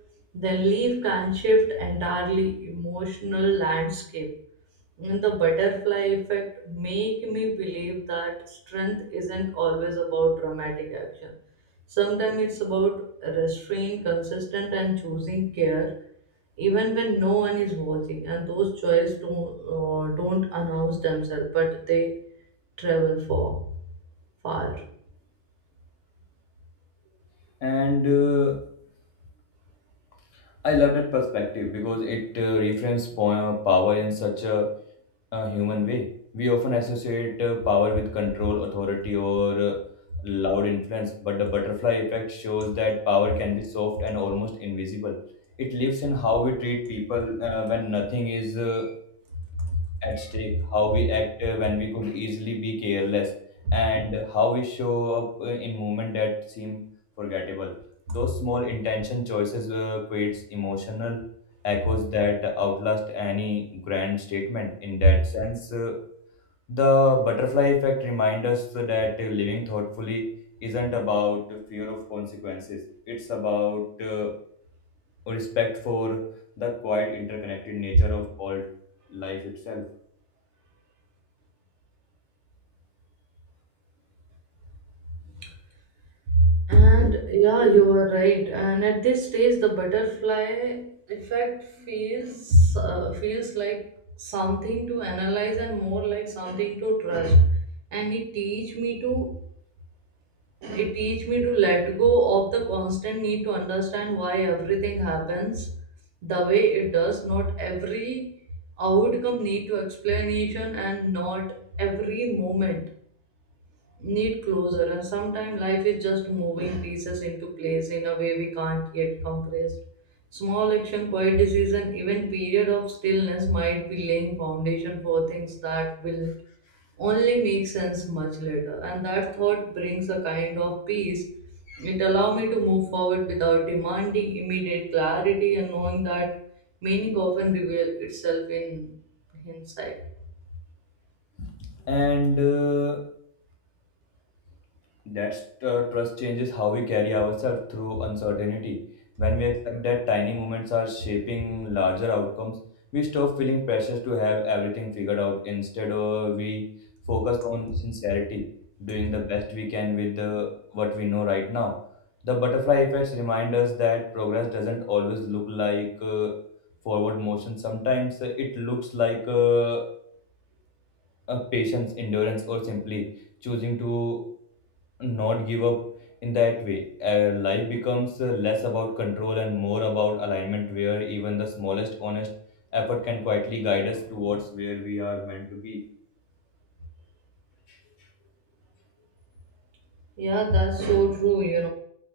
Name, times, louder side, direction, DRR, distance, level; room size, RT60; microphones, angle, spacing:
voice 1, 0.3-4.3 5.0-11.3 12.0-15.9 16.6-22.1 22.8-23.6 24.4-24.8 53.7-53.8 85.4-85.5 86.4-93.9 94.2-97.5 97.9-99.4 100.6-105.7 106.2-108.3 108.8-112.9 114.0-119.7 120.3-126.4 127.0-131.3 131.8-136.4 136.8-138.9 139.4-140.0 190.2-191.7, right 3 dB, 70° right, 1 dB, 0.9 m, -24 dB
voice 2, 27.6-28.6 30.6-34.7 35.3-39.8 40.2-45.2 45.6-48.9 50.0-53.3 53.7-56.9 57.2-57.7 58.1-61.2 61.6-66.0 66.7-70.2 70.6-72.8 73.1-74.3 75.3-76.3 76.6-78.7 79.1-79.9 87.0-87.1 87.6-87.8 131.7-131.9 141.4-143.0 145.1-148.8 149.2-152.6 152.9-156.7 157.1-158.4 158.8-161.7 162.2-166.4 166.8-169.9 171.3-173.1 173.4-174.2 175.0-175.8 176.2-182.3 182.7-185.8, left 4 dB, 85° left, 3 dB, 1.0 m, -26 dB
2.3 x 2.1 x 3.1 m, 0.64 s
omnidirectional pair, 1.3 m